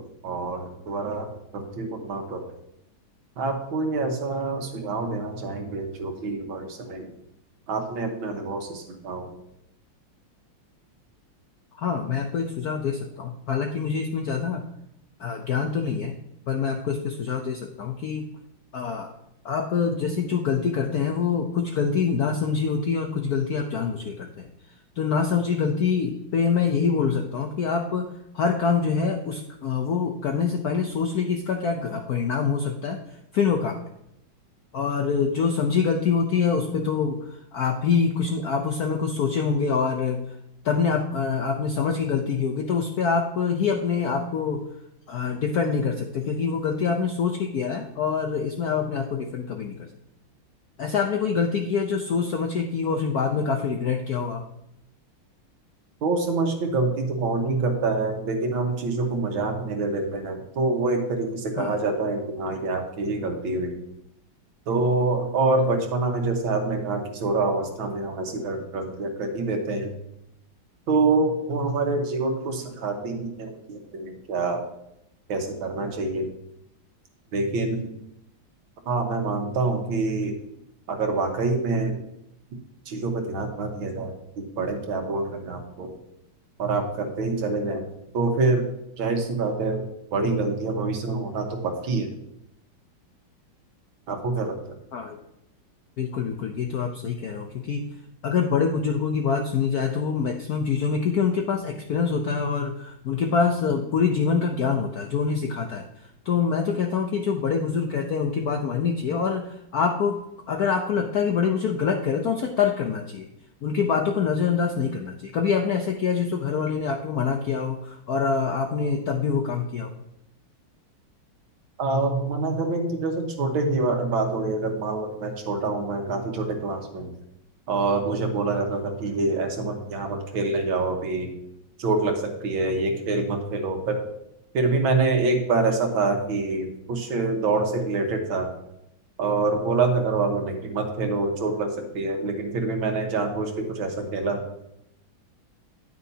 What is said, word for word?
और दोबारा पृथ्वी को ना लौटे। आप कोई ऐसा सुझाव देना चाहेंगे जो कि भविष्य में आपने अपने अनुभव से सीखा हो? हाँ, मैं आपको एक सुझाव दे सकता हूँ। हालांकि मुझे इसमें ज़्यादा अ, ज्ञान तो नहीं है, पर मैं आपको इस पे सुझाव दे सकता हूँ कि अ, आप जैसे जो गलती करते हैं वो कुछ गलती ना समझी होती है और कुछ गलती आप जानबूझ के करते हैं। तो ना समझी गलती पे मैं यही बोल सकता हूँ कि आप हर काम जो है उस अ, वो करने से पहले सोच लें कि इसका क्या ग- परिणाम हो सकता है, फिर वो काम करें। और जो समझी गलती होती है उस पे तो आप ही कुछ आप उस समय कुछ सोचे होंगे और तब ने आप अ, आपने समझ के गलती की होगी, तो उस पे आप ही अपने आप को डिफेंड नहीं कर सकते, क्योंकि वो गलती आपने सोच के किया है और इसमें आप अपने आप को डिफेंड कभी नहीं कर सकते। ऐसे आपने कोई गलती की है जो सोच समझ के की हो और फिर बाद में काफी रिग्रेट किया होगा? सोच समझ के गलती तो कौन ही करता है, लेकिन हम चीज़ों को मजाक में ले लेते हैं, तो वो एक तरीके से कहा हाँ। जाता है कि हाँ ये आपकी ही गलती हुई। तो और बचपना में जैसे आपने कहा कि सोलह अवस्था में हम ऐसी गल- गलतियां कर ही देते हैं, तो वो हमारे जीवन को सिखाती ही है कि हमें क्या कैसे करना चाहिए। लेकिन हाँ, मैं मानता हूँ कि अगर वाकई में चीज़ों पर ध्यान न दिया जाए कि पढ़े क्या बोल रहे हैं आपको, और आप करते ही चले जाएं, तो फिर जाहिर सी बात है, बड़ी गलतियां भविष्य में होना तो पक्की है। आपको क्या लगता है? हाँ, बिल्कुल बिल्कुल, ये तो आप सही कह रहे हो, क्योंकि अगर बड़े बुजुर्गों की बात सुनी जाए तो वो मैक्सिमम चीज़ों में, क्योंकि उनके पास एक्सपीरियंस होता है और उनके पास अ, पूरे जीवन का ज्ञान होता है जो उन्हें सिखाता है। तो मैं तो कहता हूँ कि जो बड़े बुजुर्ग कहते हैं उनकी बात माननी चाहिए, और आप अगर आपको लगता है कि बड़े बुजुर्ग गलत कह रहे हैं तो उनसे तर्क करना चाहिए, उनकी बातों को नज़रअंदाज नहीं करना चाहिए। कभी आपने ऐसा किया जिसको घर वाले ने आपको मना किया हो और अ, आपने तब भी वो काम किया हो? आ, मना करने की जैसे छोटे की बा- बात हो गई, अगर मान लो मैं छोटा हूँ, मैं काफी छोटे क्लास में हूँ, और मुझे बोला जाता था कि ये ऐसे मत, यहाँ मत खेलने जाओ अभी, चोट लग सकती है, ये खेल मत खेलो। पर फिर भी मैंने, एक बार ऐसा था कि कुछ दौड़ से रिलेटेड था, और बोला था घर वालों ने कि मत खेलो, चोट लग सकती है, लेकिन फिर भी मैंने जानबूझ के कुछ ऐसा खेला।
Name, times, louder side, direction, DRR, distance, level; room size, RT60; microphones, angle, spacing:
voice 1, 0.0-2.5 3.4-7.1 7.7-9.3 56.0-63.8 64.7-69.9 70.9-74.7 75.3-76.3 77.3-77.9 78.9-80.3 80.9-82.0 82.9-85.9 86.6-87.8 88.1-88.7 89.0-92.1 94.1-94.6 121.8-127.1 127.7-131.3 131.8-134.0 134.5-138.5 139.2-144.4, right 3 dB, 75° right, 4 dB, 2.0 m, -26 dB
voice 2, 11.7-14.6 15.2-16.1 16.5-18.3 18.7-19.1 19.4-24.5 25.0-28.1 28.3-33.0 33.3-33.8 34.7-40.3 40.6-44.6 45.1-49.9 50.8-54.4 61.6-61.8 94.9-95.2 96.0-97.8 98.2-105.8 106.3-110.2 110.5-113.3 113.6-119.9, left 6 dB, 65° left, 3 dB, 1.0 m, -25 dB
9.4 x 9.2 x 2.8 m, 0.81 s
omnidirectional pair, 2.3 m